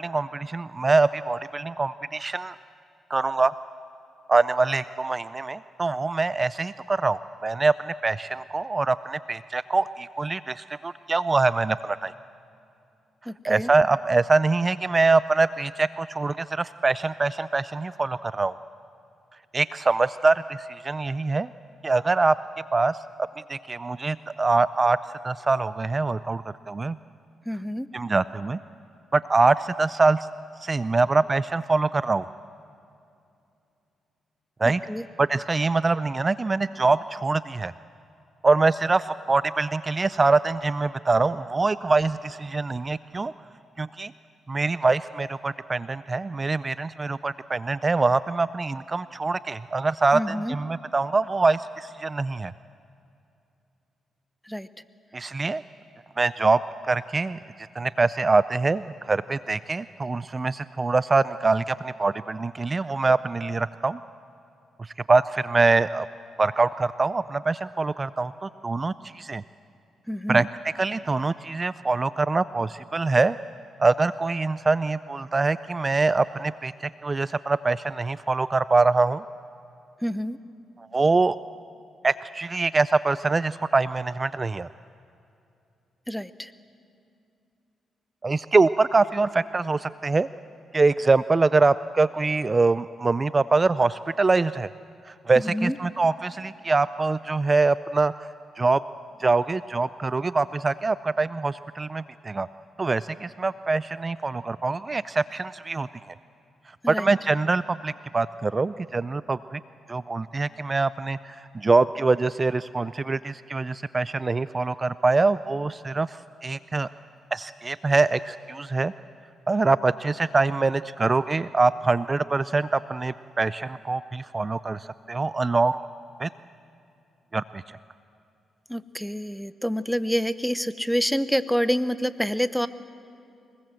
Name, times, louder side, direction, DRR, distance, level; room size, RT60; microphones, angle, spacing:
voice 1, 0.0-2.6 3.1-3.5 4.3-12.1 13.5-18.5 19.5-21.5 21.8-22.4 22.7-23.0 23.5-25.0 25.2-27.0 27.9-28.6 29.1-30.3 30.6-32.2 34.6-34.8 35.2-37.7 38.4-43.3 43.8-44.1 44.5-52.5 55.1-55.6 56.2-57.4 57.8-64.0 64.8-66.1 66.4-69.4 70.3-70.5 70.7-73.4 73.8-79.2 80.9-81.4 82.0-84.7 88.2-90.3 90.7-94.7 95.1-98.3 98.6-98.8 99.2-102.5 102.8-105.9 106.9-109.6 109.9-111.2 111.5-116.9 117.3-118.9 119.5-125.8 126.2-126.3 127.3-127.6, right 3 dB, 35° right, 16 dB, 0.4 m, -24 dB
voice 2, 13.3-13.7 27.5-27.9 34.9-35.0 50.1-50.6 54.4-54.7 70.1-70.4 80.0-80.4 86.1-86.5 95.4-95.8 106.8-107.1 128.7-132.7, equal, ahead, 14 dB, 0.9 m, -27 dB
24.0 x 20.0 x 7.7 m, 2.7 s
supercardioid pair, 60°, 0 cm